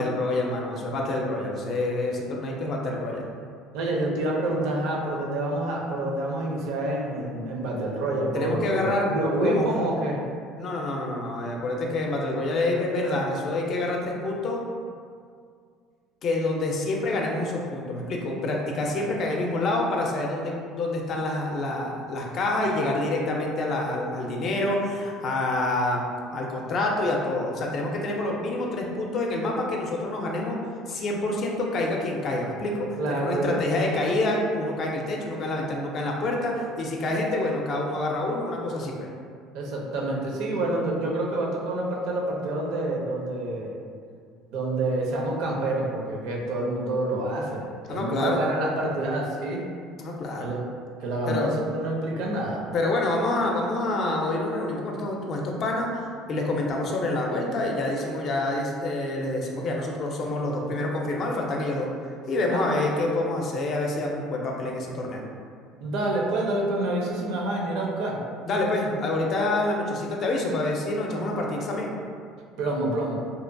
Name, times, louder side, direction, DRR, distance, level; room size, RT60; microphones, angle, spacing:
voice 1, 0.0-3.3 8.3-9.1 9.4-9.8 10.6-14.6 16.2-26.0 26.3-30.6 30.9-39.1 40.5-40.7 47.9-48.4 50.0-50.5 51.3-51.6 52.7-55.9 56.3-61.9 62.3-65.2 68.5-71.9, left 2 dB, 45° left, 0 dB, 0.4 m, -27 dB
voice 2, 3.7-10.2 19.0-19.1 33.0-33.6 39.5-43.7 44.5-49.6 50.4-50.6 51.0-52.7 62.5-62.7 65.8-68.2 72.6-73.2, right 2 dB, 70° right, -1 dB, 0.5 m, -27 dB
2.7 x 2.2 x 2.5 m, 2.1 s
cardioid pair, 115°, 0 cm